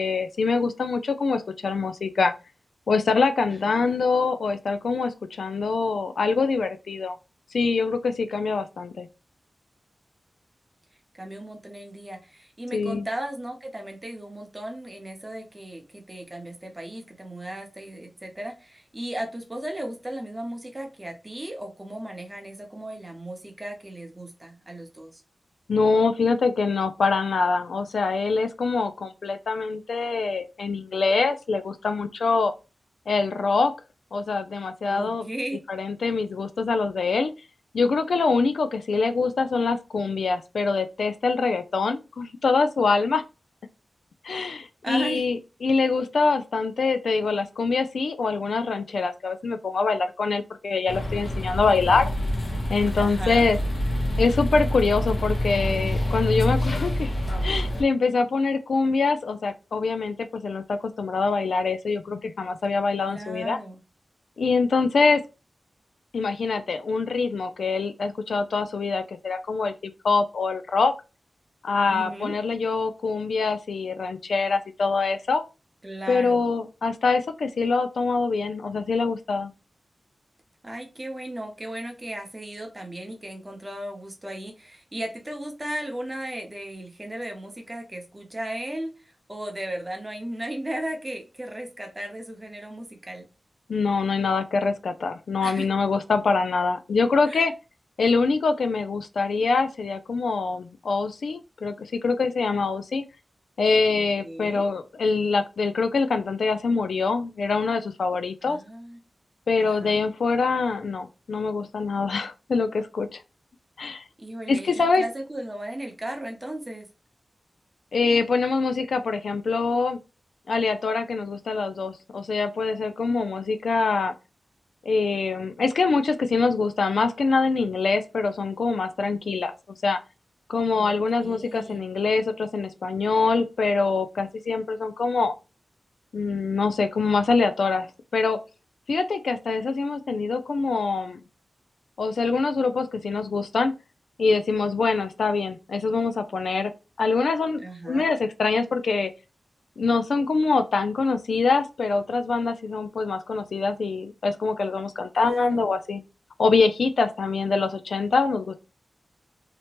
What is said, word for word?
Eh, sí me gusta mucho como escuchar música, o estarla cantando, o estar como escuchando algo divertido. Sí, yo creo que sí cambia bastante. Cambia un montón el día. Y me Sí. contabas, ¿no? Que también te ayudó un montón en eso de que, que te cambiaste de país, que te mudaste, y etcétera. ¿Y a tu esposo le gusta la misma música que a ti? ¿O cómo manejan eso como de la música que les gusta a los dos? No, fíjate que no, para nada. O sea, él es como completamente en inglés, le gusta mucho el rock, o sea, demasiado Okey. diferente mis gustos a los de él. Yo creo que lo único que sí le gusta son las cumbias, pero detesta el reguetón con toda su alma. Ay, Y y le gusta bastante, te digo, las cumbias sí, o algunas rancheras, que a veces me pongo a bailar con él porque ya lo estoy enseñando a bailar. ajá. Entonces, es súper curioso porque cuando yo me acuerdo que le empecé a poner cumbias, o sea, obviamente, pues él no está acostumbrado a bailar eso, yo creo que jamás había bailado en su vida. Claro. Y entonces, imagínate, un ritmo que él ha escuchado toda su vida, que será como el hip hop o el rock, a Ujú. ponerle yo cumbias y rancheras y todo eso, Claro. pero hasta eso que sí lo ha tomado bien, o sea, sí le ha gustado. Ay, qué bueno, qué bueno que has seguido también y que he encontrado gusto ahí. ¿Y a ti te gusta alguna de del género de música que escucha él, o de verdad no hay no hay nada que que rescatar de su género musical? No, no hay nada que rescatar. No, a mí no me gusta para nada. Yo creo que el único que me gustaría sería como Ozzy, creo que sí, creo que se llama Ozzy, eh, Okey. pero el la el creo que el cantante ya se murió, era uno de sus favoritos, Ah, pero de ahí ajá. en fuera no, no me gusta nada de lo que escucha. Es Híjole, que, ¿y qué ¿sabes? hace cuando va en el carro entonces? Eh, ponemos música, por ejemplo, aleatoria que nos gusta a los dos, o sea, puede ser como música, em, es que hay muchas que sí nos gustan, más que nada en inglés, pero son como más tranquilas, o sea, como algunas músicas en Okey. inglés, otras en español, pero casi siempre son como, mm, no sé, como más aleatorias. Pero fíjate que hasta eso sí hemos tenido como, o sea, algunos grupos que sí nos gustan y decimos: "Bueno, está bien, esos vamos a poner". Algunas son Ajá. medias extrañas porque no son como tan conocidas, pero otras bandas sí son, pues, más conocidas y es como que las vamos cantando Claro. o así. O viejitas también de los ochenta nos gustan.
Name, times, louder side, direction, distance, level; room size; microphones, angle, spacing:
voice 1, 0.0-2.3 2.9-7.2 7.5-9.1 12.7-13.1 25.7-32.5 33.1-33.7 34.1-35.3 35.7-37.3 37.7-43.2 44.2-52.1 52.7-53.6 54.2-57.1 57.4-63.6 64.4-65.2 66.1-70.9 71.6-75.4 76.1-79.5 93.7-97.5 98.0-103.0 103.6-108.6 109.5-113.2 113.8-114.0 114.5-115.0 117.9-120.0 120.5-124.1 124.9-130.0 130.5-135.3 136.1-137.9 138.1-138.4 138.9-141.2 142.0-143.7 144.2-146.7 147.0-147.6 147.9-149.1 149.8-156.0 156.4-158.5, left 4 dB, 85° left, 0.3 m, -24 dB
voice 2, 3.6-3.9 11.2-25.2 34.9-35.6 44.8-45.3 53.0-53.5 63.1-63.8 71.9-72.3 75.8-76.4 80.6-93.2 95.4-95.7 97.2-97.5 103.9-104.7 108.4-109.0 109.6-110.0 114.2-116.9 130.7-130.9 131.2-131.8 147.6-148.1 155.1-155.6, right 1 dB, 20° right, 0.8 m, -36 dB
sound 1, 50.9-57.8, left 1 dB, 65° left, 0.8 m, -27 dB
2.8 x 2.1 x 2.9 m
wide cardioid pair, 85°, 0 cm